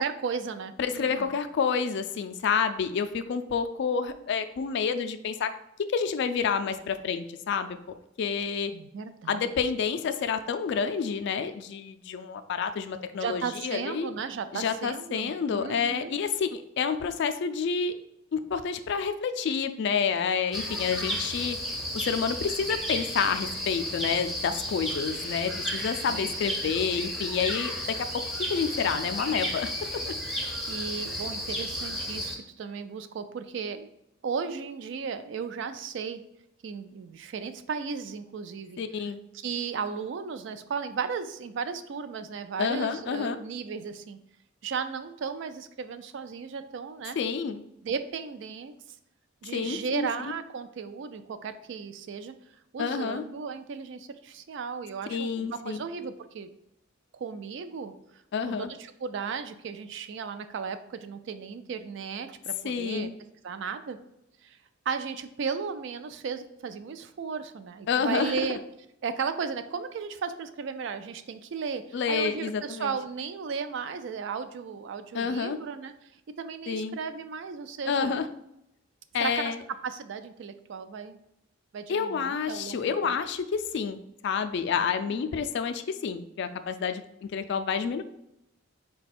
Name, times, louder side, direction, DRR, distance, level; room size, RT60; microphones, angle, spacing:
voice 1, 0.0-1.3 8.7-9.5 13.2-16.1 26.1-26.3 30.7-33.9 34.2-36.2 36.6-38.8 39.4-44.2 44.6-47.2 47.8-48.7 49.4-52.3 52.7-56.5 57.1-57.9 58.5-63.1 63.4-64.0 64.4-64.6 64.9-68.6 69.0-75.9 76.4-78.2 79.2-79.5 79.8-81.2 81.7-83.2 85.1-85.3, right 6 dB, 60° right, 10 dB, 0.3 m, -35 dB
voice 2, 0.8-5.5 5.9-7.8 8.2-8.7 9.3-14.1 14.5-17.9 18.3-21.6 21.9-28.0 28.5-30.1 38.8-39.2 42.6-43.4 47.2-47.6 49.5-50.3 52.8-53.2 55.1-55.8 58.3-58.7 62.6-63.1 67.9-68.3 71.9-72.9 75.1-75.6 76.7-77.0 77.9-78.3 79.1-79.6 81.9-84.0 84.2-88.0, left 6 dB, 55° left, 9 dB, 0.3 m, -29 dB
sound 1, 20.5-32.4, equal, ahead, 0.5 m, -33 dB
4.9 x 2.2 x 4.2 m, 0.80 s
head